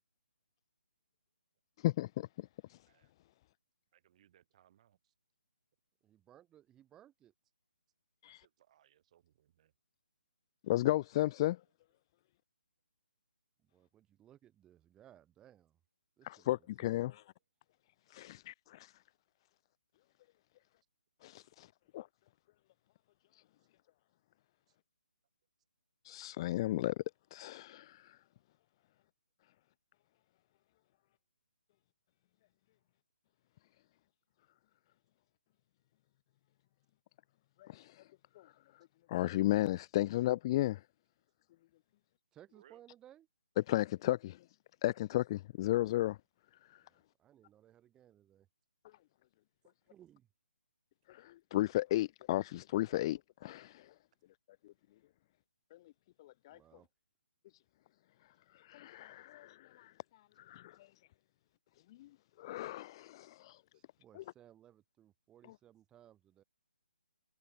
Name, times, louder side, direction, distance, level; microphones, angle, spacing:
voice 1, 1.8-2.5 8.2-8.4 10.7-11.6 16.2-17.2 18.1-18.9 21.2-21.7 21.9-22.1 26.0-27.0 27.3-28.2 37.6-38.0 38.4-38.5 39.1-40.8 43.6-44.4 44.8-46.2 51.1-53.9 54.6-54.7 55.7-55.8 56.2-56.6 58.6-59.9 60.4-60.8 62.0-62.1 62.4-63.6 64.2-64.3, left 15 dB, 30° left, 0.3 m, -34 dB
voice 2, 3.9-5.1 8.3-9.7 18.3-18.4 24.7-24.8 42.5-42.8, right 11 dB, 40° right, 7.5 m, -68 dB
voice 3, 6.0-7.3 13.6-15.8 16.2-16.5 16.8-17.1 42.3-43.3 46.7-48.5 49.6-50.3 56.5-56.9 63.7-66.4, right 11 dB, 15° right, 2.7 m, -62 dB
figure-of-eight pair, 145°, 6 cm